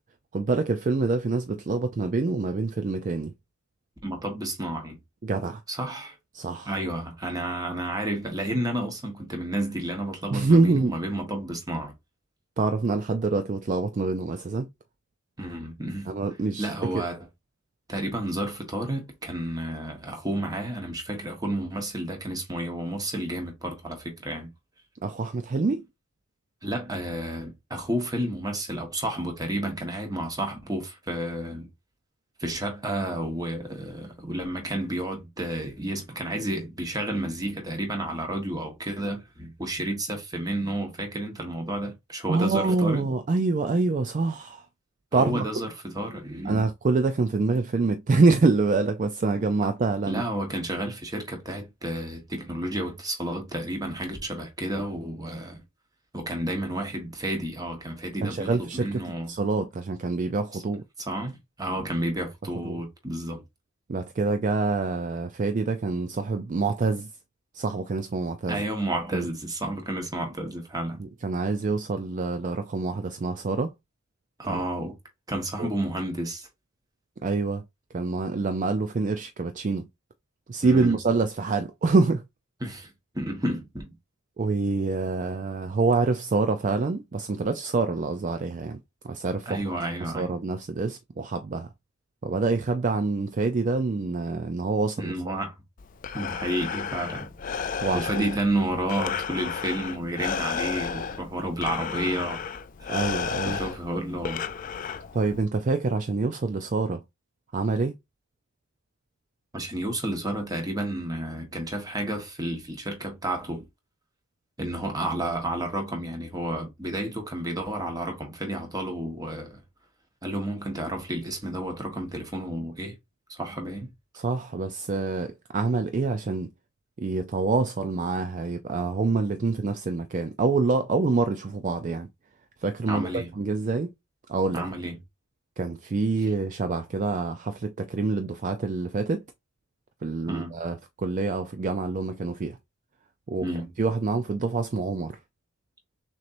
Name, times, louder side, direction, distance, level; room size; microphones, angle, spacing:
voice 1, 0.3-3.3 5.2-5.6 6.3-6.7 10.3-10.9 12.6-14.7 16.1-17.1 25.0-25.9 42.3-44.7 45.1-45.4 46.4-50.2 58.2-59.0 59.3-60.8 62.4-62.8 63.9-67.1 67.5-68.6 69.1-69.3 71.0-73.7 74.4-74.6 75.6-75.7 77.2-77.6 77.9-79.9 80.5-82.2 84.4-88.8 89.0-89.6 90.0-91.7 92.2-95.4 97.8-98.3 102.9-103.6 105.1-107.0 107.5-107.9 124.1-126.5 127.0-132.1 132.6-133.9 134.3-134.7 135.6-139.2 140.0-142.6 143.3-143.5 143.8-145.2, right 3 dB, 35° right, 0.4 m, -26 dB
voice 2, 4.0-5.0 5.7-6.1 6.6-11.9 15.4-16.1 16.6-17.2 17.9-24.5 26.6-31.7 32.4-43.0 45.1-46.7 50.1-55.6 56.1-59.3 60.5-60.6 61.1-63.4 68.5-71.0 74.4-74.9 75.3-76.5 80.6-80.9 82.6-83.9 89.5-90.3 95.0-95.5 96.1-97.3 97.9-102.4 102.8-102.9 103.4-104.4 109.5-113.6 114.6-119.6 120.2-122.9 123.3-123.9 132.9-133.3 134.5-134.9 140.3-140.5 143.4-143.7, right 1 dB, 15° right, 1.2 m, -31 dB
Breathing, 95.8-105.4, left 6 dB, 40° left, 0.4 m, -33 dB
6.2 x 2.9 x 2.5 m
head